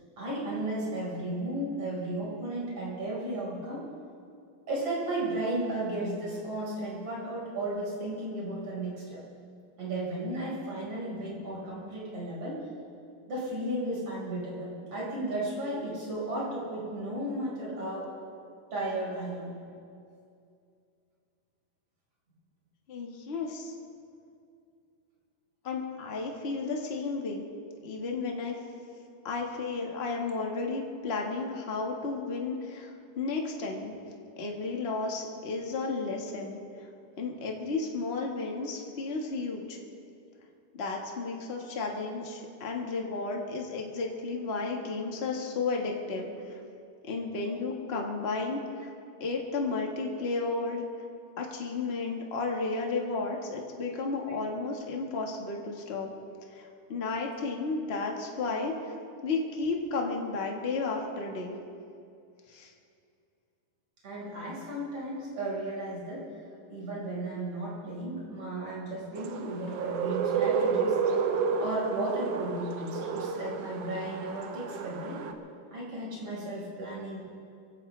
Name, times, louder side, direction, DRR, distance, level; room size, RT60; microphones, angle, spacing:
voice 1, 0.2-3.9 4.7-9.2 9.8-12.6 13.3-18.1 18.7-19.6 64.0-66.3 66.7-71.2 71.6-75.2 75.7-77.2, right 1 dB, 45° right, -6 dB, 5.7 m, -34 dB
voice 2, 22.9-23.7 25.6-27.4 27.8-28.5 29.2-33.9 34.4-36.6 37.2-39.8 40.7-46.6 47.1-48.9 49.2-50.8 51.4-56.1 56.5-58.7 59.2-61.5 62.5-62.7, left 3 dB, 40° left, 0 dB, 0.8 m, -33 dB
Deer rut - Brame Cerf, 69.2-75.3, right 5 dB, 70° right, 1.4 m, -31 dB
24.0 x 16.5 x 3.3 m, 2.5 s
omnidirectional pair, 3.7 m